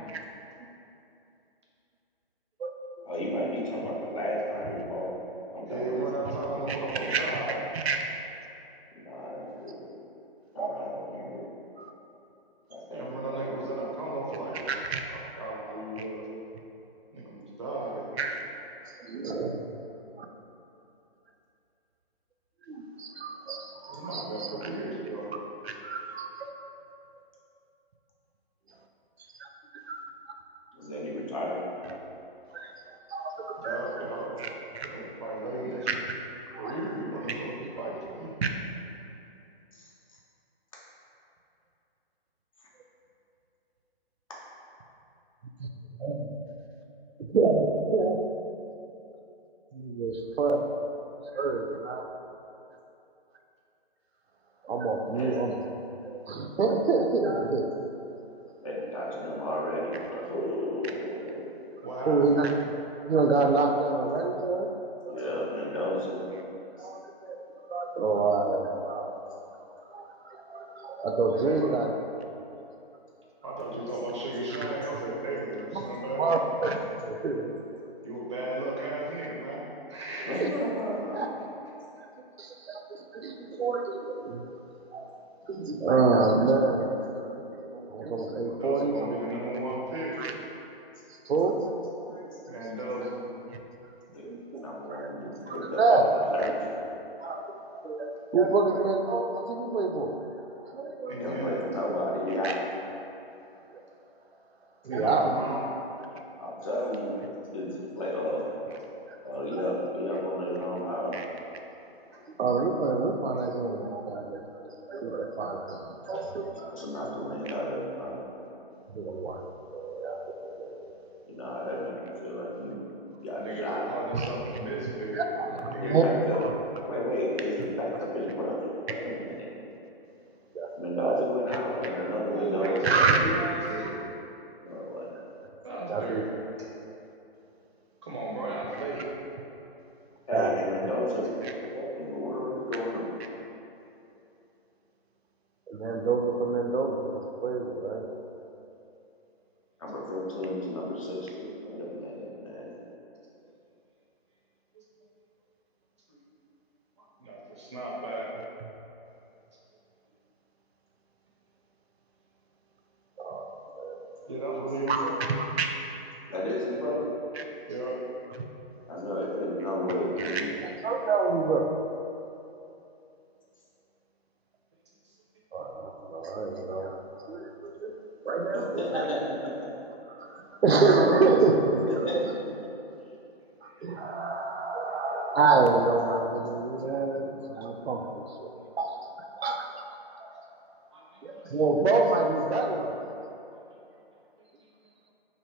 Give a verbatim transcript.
Oh, you might be talking about the last time he fought. I'm talking Yeah, about this when uh one. when he fought Ron. Nah, that's cool. I don't remember. I think Damn, when that nigga was in a coma for like fuck, how long he was. Nigga almost died. It might have been a couple years ago. And then he retired. Yup, yup. Nigga was probably late in his career. He wasn't even really fighting too much. I'm off mute. I'm They done touching him already. What happened? You done got knocked down already, sir? Yep, Mendoza. Oh, wow. I thought Jay got I thought you talking about Sugar Shane. I said, nigga, somebody. You a bad luck ass nigga, man. Oh, man. I thought he gonna be the number one pick. Who? Mendoza. I'm glad you picked up all the nerfs. Who the fuck is Mendoza? What team he play for? He don't play for nobody. He out. He out the round. I'm telling you, it's like uh oh he up he up on his own house. Oh, he playing with financial win. That's enough to win out of him now. You know how that make you feel like you got a shot. Partner something in this big. Backed up. Wait, wait, this is backed up his brother. Wait a minute. Mendoza went out and another Mendoza. Oh, what? That's weird. Come on, bro, that's fake. Hey, Mendoza, what in the world is going on? Mendoza for Mendoza, that's crazy, right? Number fourteen to number sixty. Wait a minute, man. Not the snap back. Yeah, that's really his brother. That is his brother? Yeah. I know it. There's no way. How tall is his brother? Right now? I don't know, man. I'm pumped this shit. Well, both might be better.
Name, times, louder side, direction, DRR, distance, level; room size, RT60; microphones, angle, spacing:
voice 1, 3.1-5.1 5.5-7.1 9.0-9.9 10.5-11.5 12.7-13.5 30.7-31.6 39.7-39.9 55.1-55.3 58.6-61.5 65.1-66.2 66.8-66.9 80.3-81.2 92.1-92.2 94.1-96.0 96.3-96.6 101.2-102.6 106.4-107.2 107.5-108.5 109.2-111.2 116.5-118.3 121.3-122.0 122.2-122.8 123.2-123.8 125.8-126.4 126.9-129.5 130.8-133.4 134.6-135.2 140.3-141.2 141.6-143.1 149.8-152.8 166.3-167.1 168.9-170.6 178.5-179.7 182.0-182.1 183.1-183.2, left 1 dB, 35° left, -4 dB, 0.6 m, -33 dB
voice 2, 5.6-7.6 12.9-14.6 15.1-16.2 17.1-18.1 23.9-25.3 33.6-34.3 34.9-35.9 36.6-38.3 61.8-62.3 71.3-71.6 71.8-71.9 73.4-76.3 78.0-79.6 79.9-80.4 88.4-90.2 92.5-93.2 101.1-101.6 104.9-105.7 108.1-108.2 123.4-125.2 125.5-126.2 132.3-133.9 135.6-136.3 138.0-139.0 154.7-154.8 156.1-156.2 157.0-158.3 164.3-165.1 167.7-167.9 175.0-175.1 190.9-191.4, right 2 dB, 30° right, -4 dB, 0.5 m, -35 dB
voice 3, 6.7-7.2 7.7-8.0 10.6-10.7 11.8-11.9 14.7-15.0 18.2-18.4 18.8-19.6 20.2-20.3 22.7-24.7 25.6-26.5 29.4-30.0 32.5-32.7 33.1-33.8 34.4-34.5 34.7-34.9 35.9-36.0 36.6-36.7 37.3-37.4 38.4-38.5 45.6-45.7 46.0-46.4 47.2-48.2 49.7-50.7 51.3-52.0 54.6-55.6 56.1-57.7 62.1-62.7 63.1-64.7 65.0-65.4 66.8-67.4 67.7-69.1 69.8-71.9 75.7-75.8 76.2-77.7 80.4-80.5 81.1-81.3 82.0-82.1 82.4-84.5 84.9-85.1 85.5-89.2 90.2-90.3 91.1-92.5 93.0-93.1 94.2-94.6 94.9-95.1 95.5-96.0 96.4-96.5 97.2-100.3 100.7-101.4 102.4-102.6 103.7-103.8 104.8-105.3 109.1-109.2 111.1-111.2 112.3-116.7 118.9-119.4 119.7-120.9 124.1-124.3 125.1-126.0 126.4-126.5 127.2-127.3 130.5-130.7 131.0-131.3 132.8-133.2 135.9-136.2 140.3-140.6 141.4-141.5 145.7-148.1 163.2-163.5 163.8-164.1 164.9-165.0 165.6-165.7 167.3-167.4 168.4-168.5 170.2-170.4 170.8-171.7 175.5-178.0 178.2-179.0 180.1-182.4 183.6-188.5 188.8-189.1 189.4-189.9 190.2-190.3 191.2-193.0, right 3 dB, 90° right, 3 dB, 0.5 m, -28 dB
3.1 x 2.5 x 4.4 m, 2.8 s
figure-of-eight pair, 145°, 31 cm